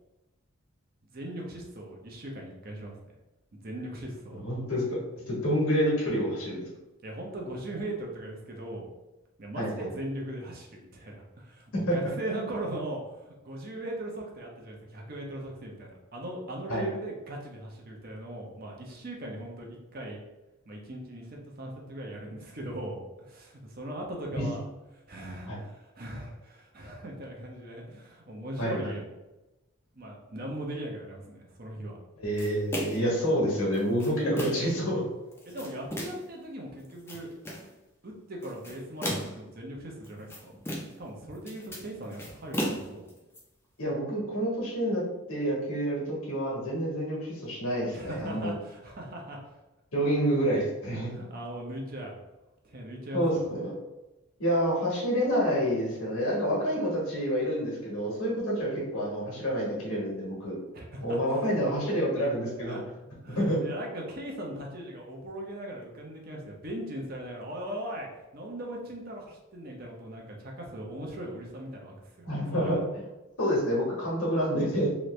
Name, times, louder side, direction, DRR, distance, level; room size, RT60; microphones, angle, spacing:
voice 1, 1.1-3.0 3.6-4.4 7.0-8.9 9.4-20.2 20.7-24.6 24.9-29.0 29.9-32.0 35.5-37.3 38.0-40.5 41.0-43.1 47.9-49.4 50.9-52.2 52.6-53.4 60.7-61.6 62.6-62.8 63.2-72.8, right 1 dB, 45° right, -1 dB, 0.6 m, -39 dB
voice 2, 4.4-5.0 5.3-6.6 9.6-9.9 11.9-12.0 16.7-16.8 24.3-24.5 25.5-25.6 28.6-28.9 32.2-35.0 43.8-45.0 45.3-48.5 49.9-51.1 53.1-53.7 54.4-60.6 61.0-62.8 63.3-63.6 72.3-72.8 73.4-74.9, equal, 85° left, -3 dB, 1.3 m, -28 dB
sound 1, 32.4-33.1 33.7-34.8 35.3-36.3 36.8-37.7 38.4-39.5 40.0-41.1 41.3-43.4, equal, 10° left, 0.4 m, -35 dB
3.1 x 2.5 x 3.1 m, 1.0 s
head